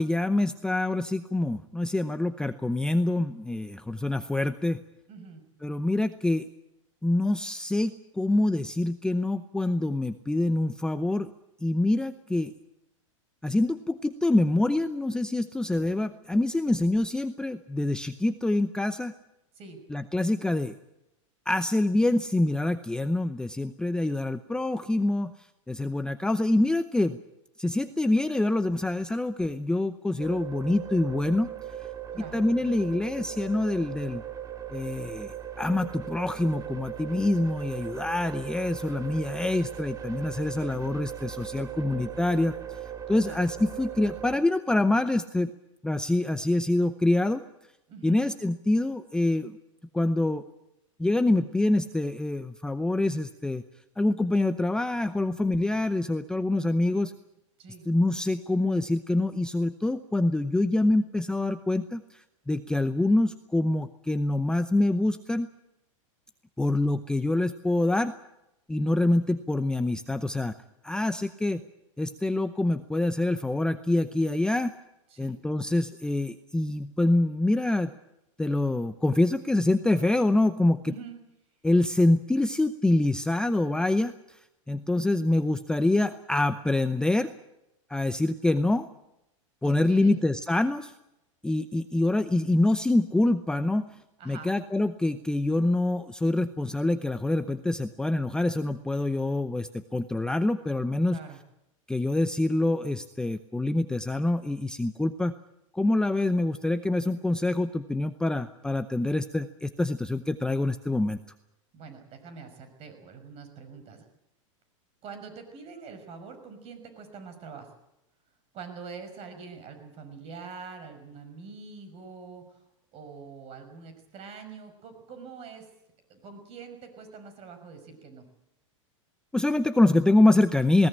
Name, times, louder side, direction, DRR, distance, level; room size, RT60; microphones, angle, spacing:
voice 1, 0.0-4.8 5.6-6.5 7.0-11.3 11.6-12.5 13.4-19.1 19.9-20.8 21.5-25.3 25.7-27.2 27.6-31.5 32.3-34.2 34.7-42.5 43.1-45.5 45.8-47.4 48.0-49.6 49.9-50.4 51.0-53.6 54.0-57.1 57.9-65.5 66.6-68.1 68.7-70.5 70.8-71.6 72.0-74.7 75.2-77.9 78.4-80.9 81.6-84.4 84.7-87.3 87.9-88.9 89.6-90.9 91.4-93.9 94.3-101.2 101.9-105.3 105.7-111.2 129.3-130.9, left 2 dB, 5° left, 9 dB, 0.7 m, -25 dB
voice 2, 5.1-5.4 19.6-19.8 24.0-24.2 32.1-32.4 43.2-43.4 47.9-48.2 57.6-57.9 75.1-75.4 80.8-81.2 89.6-90.2 94.2-94.5 101.1-101.4 111.7-114.0 115.0-117.7 118.5-122.6 122.9-125.7 126.1-128.3, right 5 dB, 35° right, 8 dB, 5.8 m, -44 dB
sound 1, 30.2-44.4, right 10 dB, 20° right, 1.9 m, -38 dB
20.0 x 18.5 x 8.8 m, 0.88 s
hypercardioid pair, 125°, 17 cm